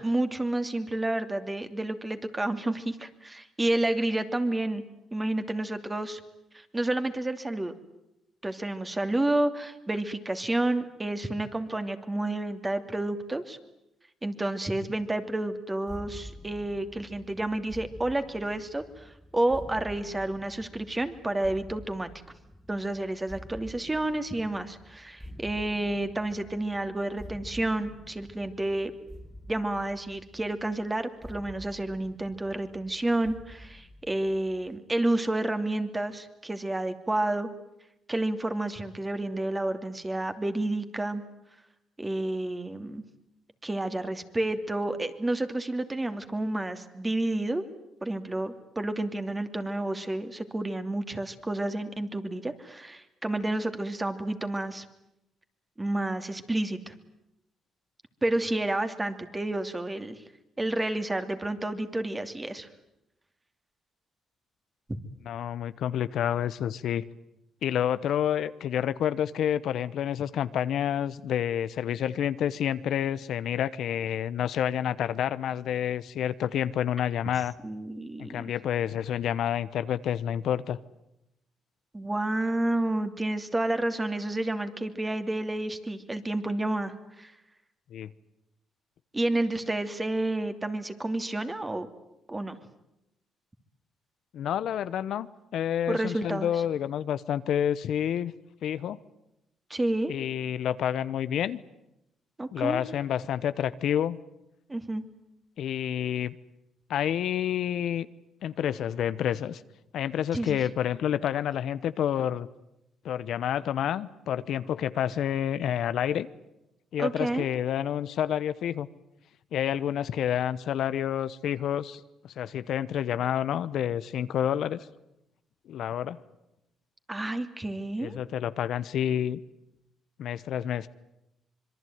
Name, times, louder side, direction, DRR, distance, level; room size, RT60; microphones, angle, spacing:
voice 1, 0.0-4.8 5.1-6.2 6.5-7.7 8.4-13.6 14.2-22.1 22.7-28.9 29.5-37.5 38.1-41.2 42.0-43.0 43.6-47.6 48.0-54.8 55.8-56.9 58.2-60.2 60.6-62.7 77.6-78.5 81.9-87.3 89.1-91.9 92.3-92.5 95.9-96.5 99.7-100.1 102.4-102.8 104.7-105.0 110.3-110.6 117.0-117.5 127.1-128.2, right 1 dB, 15° right, 8 dB, 2.7 m, -30 dB
sound 1, 15.9-34.8, equal, 5° left, 1.8 m, -48 dB
voice 2, 65.2-67.0 67.6-77.5 78.2-80.8 87.9-88.1 94.3-95.3 95.5-98.3 98.6-99.0 100.1-101.6 102.5-104.2 105.6-106.4 106.9-108.1 108.4-109.6 109.9-112.5 113.0-116.3 116.9-118.9 119.5-124.8 125.7-126.2 128.0-129.4 130.2-130.9, left 10 dB, 75° left, 14 dB, 1.0 m, -29 dB
26.0 x 23.0 x 9.4 m, 0.86 s
cardioid pair, 90°, 0 cm